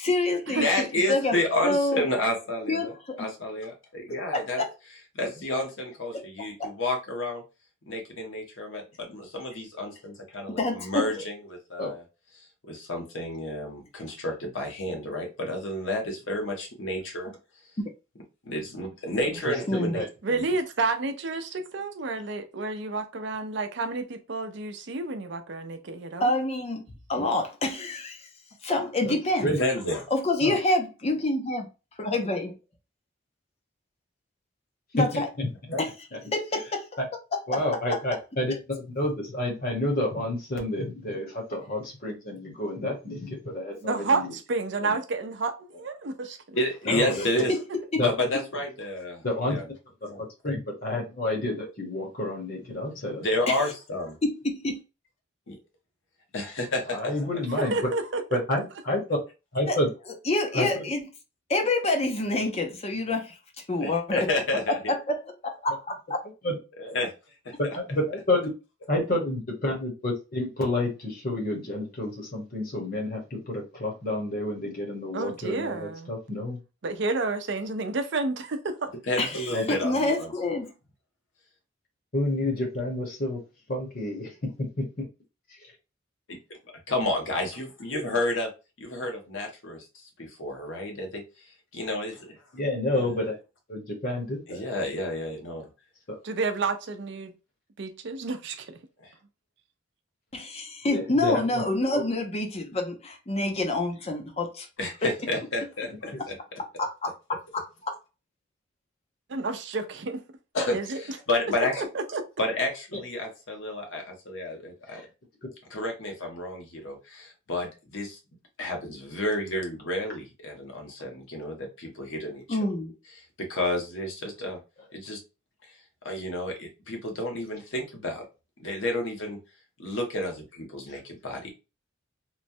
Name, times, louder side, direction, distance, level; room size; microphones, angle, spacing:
voice 1, 0.0-1.3 1.6-2.1 2.7-3.3 4.3-4.7 6.6-6.7 10.6-11.1 19.7-20.0 26.2-26.8 27.1-28.3 28.6-29.5 30.1-31.7 32.0-32.5 34.9-35.2 35.8-35.9 36.3-36.8 46.9-47.0 47.5-47.6 47.9-48.0 53.5-53.6 54.2-54.8 59.7-59.8 60.3-61.0 61.5-63.4 63.7-64.3 64.9-66.0 79.2-80.7 100.3-104.7 105.0-105.1 106.8-107.9 122.5-122.9, left 2 dB, 30° left, 0.6 m, -27 dB
voice 2, 0.6-2.9 3.2-4.6 5.2-7.4 7.9-12.0 12.7-17.3 18.4-20.4 29.4-30.0 35.7-35.8 46.5-47.5 48.0-49.6 50.1-50.2 53.2-54.2 55.5-55.6 56.3-57.1 63.8-64.9 66.8-67.1 67.4-67.5 79.1-80.3 86.3-86.4 86.9-88.5 88.8-89.8 90.2-91.2 91.7-92.3 94.5-95.6 99.0-99.1 104.8-106.4 110.5-111.8 112.4-115.1 115.7-118.2 118.6-122.6 123.4-124.6 124.9-125.2 126.0-128.2 128.6-129.4 129.8-131.5, left 1 dB, 75° left, 0.9 m, -30 dB
voice 3, 19.7-20.1 29.0-29.1 29.4-29.6 30.4-30.6 34.9-35.0 35.4-35.5 36.1-36.2 37.5-44.3 44.8-45.0 46.8-47.5 48.0-48.1 49.2-49.6 50.2-53.2 56.9-57.9 58.3-59.2 59.5-59.9 60.5-60.8 66.4-66.6 67.6-68.5 68.9-76.6 79.5-79.7 82.1-83.4 83.7-84.7 85.0-85.1 85.5-85.7 92.5-93.4 93.7-94.6 96.1-96.2 100.9-101.6 101.9-102.1 105.3-105.4 106.1-106.2 114.9-115.1 130.9-131.0, left 1 dB, 45° left, 1.0 m, -29 dB
voice 4, 20.2-26.3 43.9-46.6 57.6-58.2 75.1-76.1 76.8-78.9 96.2-97.3 97.8-98.8 109.3-110.2 110.7-111.0 111.8-112.2, right 3 dB, 60° right, 0.5 m, -30 dB
3.1 x 2.2 x 2.6 m
head